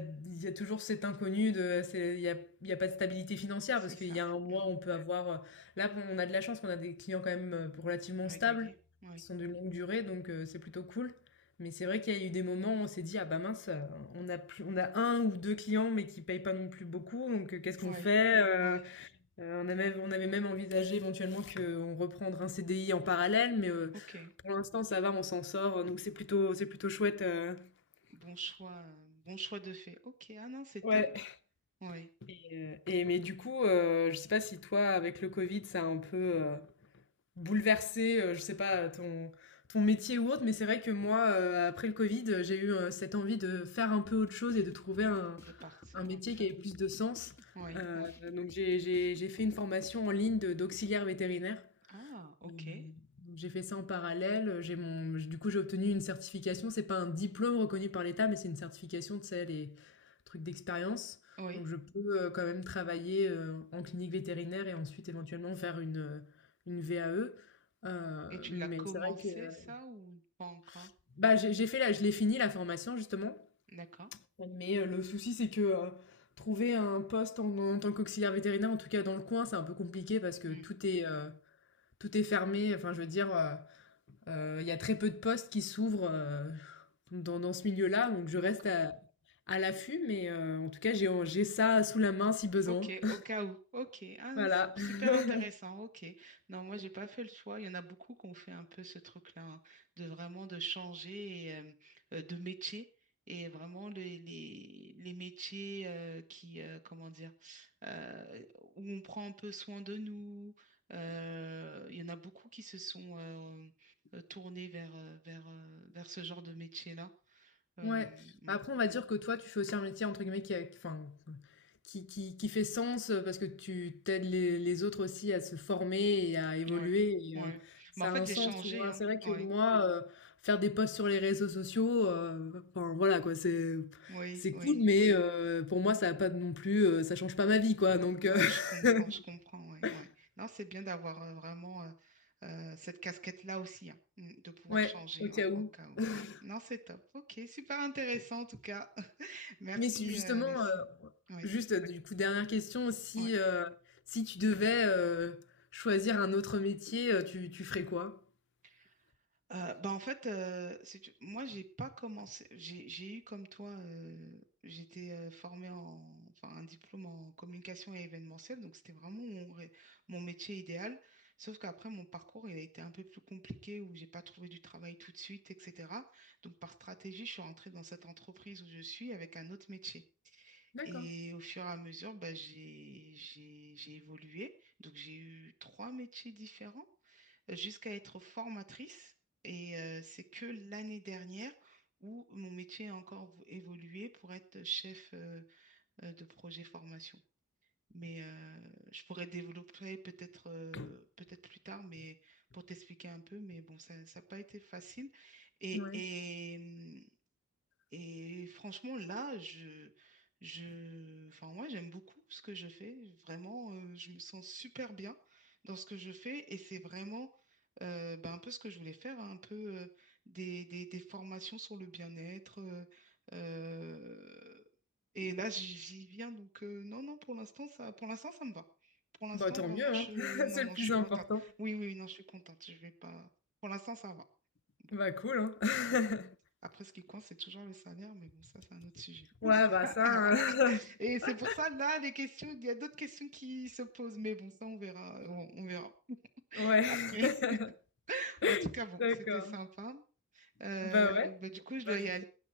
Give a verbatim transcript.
Il y a toujours cet inconnu, de, il n'y a, y a pas de stabilité financière parce qu'il y a un mois, on peut avoir... Là, on a de la chance qu'on a des clients quand même relativement stables, oui. qui sont de longue durée, donc euh, c'est plutôt cool. Mais c'est vrai qu'il y a eu des moments où on s'est dit, ah bah mince, on a, plus, on a un ou deux clients, mais qui ne payent pas non plus beaucoup, donc euh, qu'est-ce qu'on ouais. fait euh, euh, on, avait, on avait même envisagé éventuellement qu'on reprendre un C D I en parallèle, mais euh, okay. pour l'instant, ça va, on s'en sort, donc c'est plutôt, c'est plutôt chouette. Euh... Bon choix, bon choix de fait. Ok, ah non, c'est ouais. top. Ouais. Et, et, mais du coup, euh, je ne sais pas si toi, avec le Covid, ça a un peu euh, bouleversé, euh, je ne sais pas, ton... ton métier ou autre, mais c'est vrai que moi, euh, après le Covid, j'ai eu euh, cette envie de faire un peu autre chose et de trouver un, un métier qui avait plus de sens. Oui. Euh, donc j'ai, j'ai, j'ai fait une formation en ligne de, d'auxiliaire vétérinaire. Ah, ok. Euh, donc j'ai fait ça en parallèle. J'ai mon, du coup, j'ai obtenu une certification. C'est pas un diplôme reconnu par l'État, mais c'est une certification, tu sais, les trucs d'expérience. Oui. Donc je peux euh, quand même travailler euh, en clinique vétérinaire et ensuite éventuellement faire une, une V A E. Euh, et tu l'as commencé que, ça ou pas encore? Bah j'ai, j'ai fait la, je l'ai fini la formation justement. D'accord. Mais euh, le souci c'est que euh, trouver un poste en, en tant qu'auxiliaire vétérinaire, en tout cas dans le coin, c'est un peu compliqué parce que mmh. tout est euh, tout est fermé. Enfin je veux dire, il euh, euh, y a très peu de postes qui s'ouvrent euh, dans, dans ce milieu-là, donc je reste à, à l'affût, mais euh, en tout cas j'ai, j'ai ça sous la main si besoin. Ok, au cas où. Ok, ah, voilà. C'est super intéressant. Ok. Non, moi j'ai pas fait le choix. Il y en a beaucoup qui ont fait un peu ce truc-là, hein, de vraiment de changer et, euh, de métier. Et vraiment les, les, les métiers euh, qui, euh, comment dire, euh, où on prend un peu soin de nous. Euh, il y en a beaucoup qui se sont euh, tournés vers, vers, vers ce genre de métier-là. Euh, ouais. Après, on va dire que toi, tu fais aussi un métier entre guillemets qui, a, enfin, qui, qui, qui fait sens parce que tu t'aides les, les autres aussi à se former et à évoluer. Ouais. Et, ouais. Euh, ça en fait, a un sens. Changé, hein. C'est vrai que ouais. moi, euh, faire des posts sur les réseaux sociaux, euh, enfin voilà quoi, c'est oui, c'est cool, oui. mais euh, pour moi, ça a pas non plus, euh, ça change pas ma vie quoi. Donc. Euh... je comprends, je comprends. Ouais, ouais. Non, c'est bien d'avoir euh, vraiment. Euh... Euh, cette casquette-là aussi, hein, de pouvoir ouais, changer. Au cas où. Au cas où. Non, c'est top. Ok, super intéressant en tout cas. Merci. Mais si justement, euh, euh, oui. juste du coup, dernière question, si, ouais. euh, si tu devais euh, choisir un autre métier, tu, tu ferais quoi? euh, bah, En fait, euh, c'est, moi, j'ai pas commencé, j'ai, j'ai eu comme toi, euh, j'étais euh, formée en, enfin, un diplôme en communication et événementiel, donc c'était vraiment mon, mon métier idéal. Sauf qu'après, mon parcours, il a été un peu plus compliqué où j'ai pas trouvé du travail tout de suite, et cetera. Donc, par stratégie, je suis rentrée dans cette entreprise où je suis avec un autre métier. D'accord. Et au fur et à mesure, bah, j'ai, j'ai, j'ai évolué. Donc, j'ai eu trois métiers différents jusqu'à être formatrice. Et euh, c'est que l'année dernière où mon métier a encore évolué pour être chef euh, de projet formation. Mais euh, je pourrais développer peut-être euh, peut-être plus tard, mais pour t'expliquer un peu. Mais bon, ça n'a pas été facile. Et, ouais. et, et franchement, là, je, je, enfin, moi, j'aime beaucoup ce que je fais. Vraiment, euh, je me sens super bien dans ce que je fais. Et c'est vraiment euh, ben, un peu ce que je voulais faire, hein, un peu euh, des, des, des formations sur le bien-être. Euh, Et là, j'y, j'y viens, donc euh, non, non, pour l'instant, ça, pour l'instant, ça me va. Pour l'instant, bah, tant mieux, hein. je, non, c'est non, le plus important. Contente. Oui, oui, non, je suis contente. Je vais pas. Pour l'instant, ça va. Bah cool, hein. Après, ce qui coince, c'est toujours le salaire, mais bon, ça, c'est un autre sujet. Ouais, bah ça. Hein. Et c'est pour ça, là, les questions, il y a d'autres questions qui se posent, mais bon, ça, on verra, on, on verra. Ouais. En tout cas, bon, D'accord. c'était sympa. Euh, bah ouais. Bah, du coup, je dois y aller.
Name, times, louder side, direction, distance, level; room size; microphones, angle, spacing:
voice 1, 0.0-8.7 9.2-11.1 11.6-19.1 19.4-24.2 24.4-27.7 30.8-31.3 32.3-36.7 37.4-45.5 45.9-47.4 47.7-51.7 52.0-52.1 52.4-59.9 60.3-61.2 61.5-66.3 66.7-67.4 67.8-69.6 71.2-73.5 74.4-76.1 76.4-81.4 82.0-83.8 84.3-86.8 87.1-89.0 89.5-93.2 94.4-95.5 117.8-121.4 121.9-127.6 128.0-134.2 134.4-139.1 139.8-140.0 144.7-146.4 149.8-151.1 151.4-153.7 154.1-155.4 155.7-158.2 180.7-181.1 200.7-200.9 205.7-206.0 229.3-231.4 234.9-236.3 239.4-240.8 241.2-241.5 246.6-247.7 248.4-248.7 249.0-249.6 250.9-251.3 251.9-252.0, left 4 dB, 55° left, 0.7 m, -33 dB
voice 2, 8.2-8.7 9.0-9.2 17.8-18.1 18.6-18.8 24.1-24.3 28.1-31.0 31.8-32.1 45.6-46.6 47.5-48.1 51.9-52.8 61.4-61.6 68.3-70.9 73.7-74.1 80.5-80.7 88.4-88.8 92.7-102.8 103.3-118.6 126.7-126.9 127.3-129.5 134.1-134.8 138.2-140.1 140.4-150.7 151.3-151.5 153.2-153.3 158.6-158.9 159.5-180.0 180.3-189.1 189.4-197.2 197.9-207.1 207.9-212.0 212.3-217.3 217.8-224.6 225.1-228.6 229.2-231.2 231.6-233.3 233.6-234.2 234.8-234.9 236.7-239.5 239.8-246.2 246.5-247.6 248.1-249.0 249.3-250.0 250.3-252.2, right 2 dB, 35° right, 1.6 m, -44 dB
sound 1, 44.0-51.1, left 1 dB, 10° left, 1.6 m, -57 dB
19.5 x 9.6 x 4.5 m
head